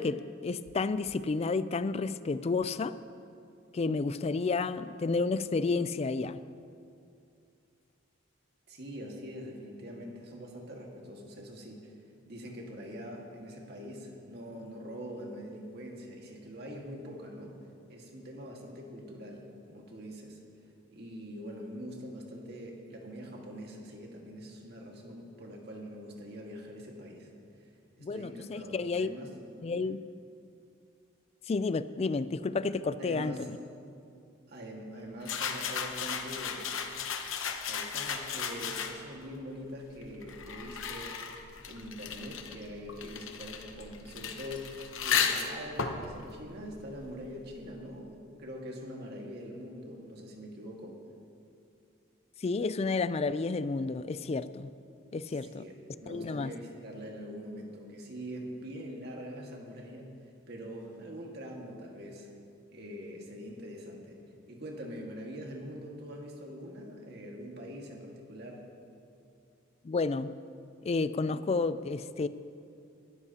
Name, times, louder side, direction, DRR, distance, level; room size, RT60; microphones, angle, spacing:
voice 1, 0.0-3.0 3.7-6.4 28.0-29.1 29.6-30.0 31.5-33.6 52.4-54.7 55.1-55.6 56.1-56.5 69.8-70.4 70.8-72.3, left 3 dB, 30° left, 14 dB, 0.3 m, -31 dB
voice 2, 8.7-11.9 12.3-17.6 17.9-20.4 20.9-27.3 28.0-29.3 33.0-33.5 34.5-36.7 37.7-41.1 41.6-44.8 45.0-51.0 55.4-60.1 60.5-62.3 62.7-64.2 64.5-68.7, equal, 55° right, 0 dB, 1.8 m, -43 dB
sound 1, 35.2-39.2 40.0-47.4, left 6 dB, 75° left, 0.9 m, -35 dB
19.0 x 13.0 x 2.9 m, 2.5 s
head